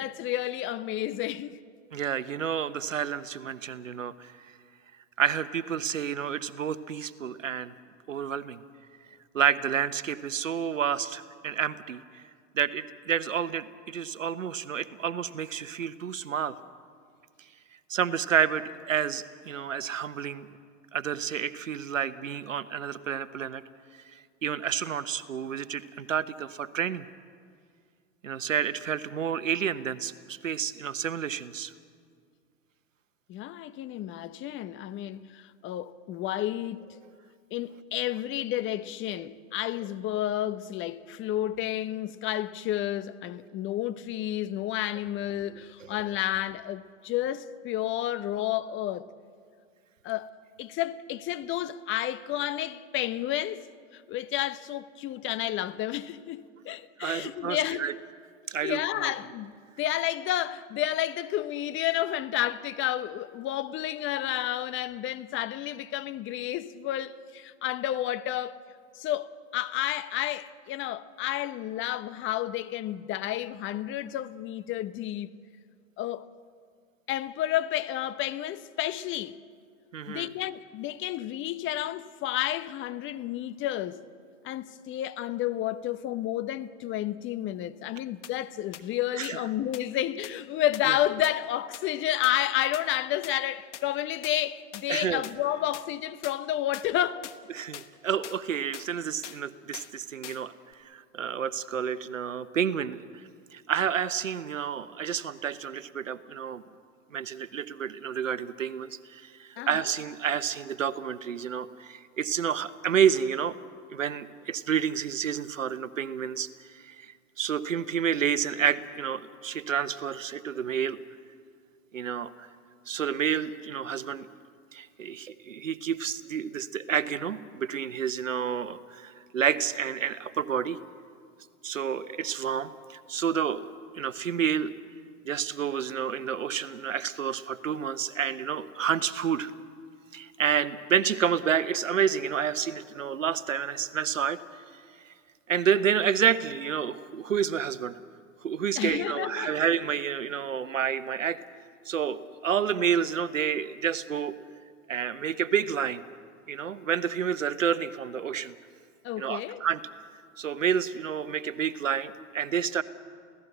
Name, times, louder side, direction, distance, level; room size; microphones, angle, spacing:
voice 1, 0.0-1.6 33.3-36.9 37.5-49.1 50.0-50.3 50.6-57.9 58.6-68.6 68.9-75.3 76.0-76.3 77.1-79.4 80.1-84.0 84.4-97.3 109.6-109.9 148.8-149.6 159.0-159.6, left 13 dB, 30° left, 0.8 m, -31 dB
voice 2, 1.9-4.3 5.2-7.7 8.1-8.6 9.3-12.2 12.5-16.6 17.9-20.5 20.9-23.6 24.4-27.0 28.2-31.7 45.8-45.9 57.0-57.9 58.5-59.1 79.9-80.3 89.2-89.4 90.9-91.0 94.9-95.2 97.5-100.5 100.8-103.0 103.5-106.6 107.1-113.5 113.9-116.5 116.7-121.0 121.9-122.5 122.9-124.3 124.7-130.8 131.6-134.7 135.2-139.5 140.1-144.4 145.5-148.0 148.4-151.4 151.9-154.3 154.9-156.0 156.5-158.5 159.2-159.8 160.4-162.8, right 8 dB, 90° right, 1.0 m, -29 dB
sound 1, 88.2-88.3 88.7-88.8 89.2-89.3 89.7-89.8 90.2-90.3 90.7-90.8 91.2-91.3 91.7-91.8 92.2-92.3 92.7-92.8 93.2-93.3 93.7-93.8 94.2-94.3 94.7-94.8 95.2-95.3 95.7-95.9 96.2-96.4 96.7-96.9 97.2-97.4 97.7-97.9 98.2-98.4 98.7-98.9 99.2-99.4 99.7-99.9 100.2-100.4 100.7-100.8, left 13 dB, 65° left, 1.4 m, -42 dB
29.0 x 17.0 x 8.0 m
hypercardioid pair, 105°, 38 cm